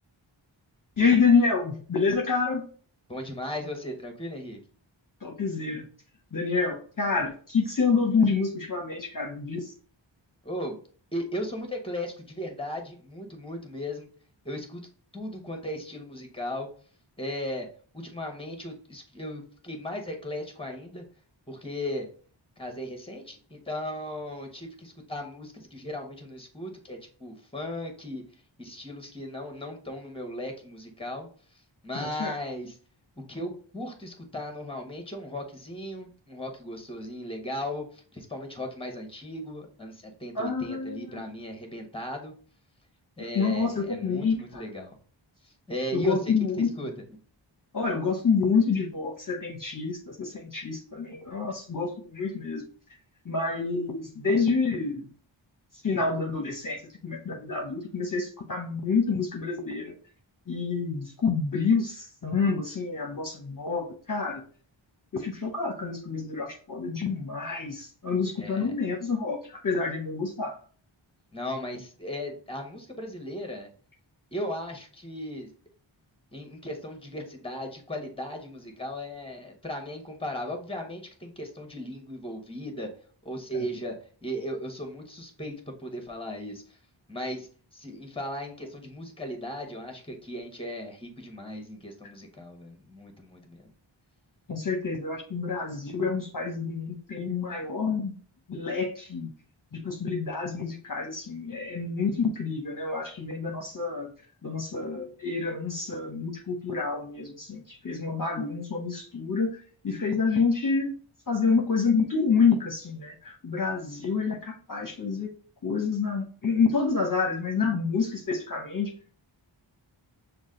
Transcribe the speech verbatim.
E aí, Daniel, beleza, cara? Bom demais você, tranquilo, Henrique? Topzera. Daniel, cara, o que, que você andou ouvindo de música ultimamente, cara? Me diz. Ô, e- eu sou muito eclético, de verdade, muito, muito mesmo. Eu escuto tudo quanto é estilo musical. É, ultimamente eu, es- eu fiquei mais eclético ainda, porque casei recente, então eu tive que escutar músicas que geralmente eu não escuto, que é tipo funk, estilos que não não estão no meu leque musical. Boto fé. Mas o que eu curto escutar normalmente é um rockzinho, um rock gostosinho, legal, principalmente rock mais antigo, anos setenta, oitenta ali, pra Ah, mim é arrebentado. nossa, eu É, é muito, também, muito cara. legal. É, Eu e você, gosto o que que você muito. escuta? Olha, eu gosto muito de rock setentista, sessentista também. Nossa, gosto muito mesmo. Mas desde final da adolescência, assim, come- da vida adulta, eu comecei a escutar muita música brasileira e descobri o samba, assim, a bossa nova. Cara, eu fico chocado com a música brasileira, eu acho foda demais. Ando escutando É, menos rock, apesar de não gostar. não, mas é, a música brasileira, eu acho que em, em questão de diversidade, qualidade musical, é, para mim é incomparável. Obviamente que tem questão de língua envolvida, ou seja, e- eu, eu sou muito suspeito para poder falar isso. Mas se, em falar em questão de musicalidade, eu acho que aqui a gente é rico demais em questão musical, velho. Muito, muito mesmo. Com certeza, eu acho que o Brasil é um dos países do mundo que tem o maior leque de possibilidades musicais, assim, é, é muito incrível, né? Eu acho que vem da nossa, da nossa herança multicultural mesmo, assim, que fez uma bagunça, uma mistura e fez a gente fazer uma coisa muito única, assim, né? O Brasil, ele é capaz de fazer coisas na, em, em todas as áreas, mas na música especificamente,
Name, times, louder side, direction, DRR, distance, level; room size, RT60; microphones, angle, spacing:
voice 1, 1.0-2.6 5.2-5.8 6.3-9.7 31.9-32.3 40.3-41.2 43.3-44.6 45.9-46.7 47.7-52.6 53.2-55.1 55.8-59.9 60.5-64.4 65.1-70.6 94.5-98.1 98.5-99.3 99.7-104.1 104.4-109.5 109.8-111.0 111.3-115.3 115.6-118.9, left 4 dB, 40° left, 1 dB, 0.9 m, -28 dB
voice 2, 3.1-4.6 10.4-10.8 11.1-14.1 14.4-14.8 15.1-16.7 17.2-17.7 17.9-21.0 21.5-22.1 22.6-28.2 28.6-31.3 31.8-32.8 33.3-42.3 43.2-45.0 45.7-47.2 68.4-68.7 71.3-73.7 74.3-75.5 76.3-82.9 83.2-84.0 84.2-86.8 87.1-93.7, equal, 10° left, 4 dB, 1.3 m, -37 dB
6.1 x 2.3 x 3.7 m, 0.43 s
wide cardioid pair, 70°, 48 cm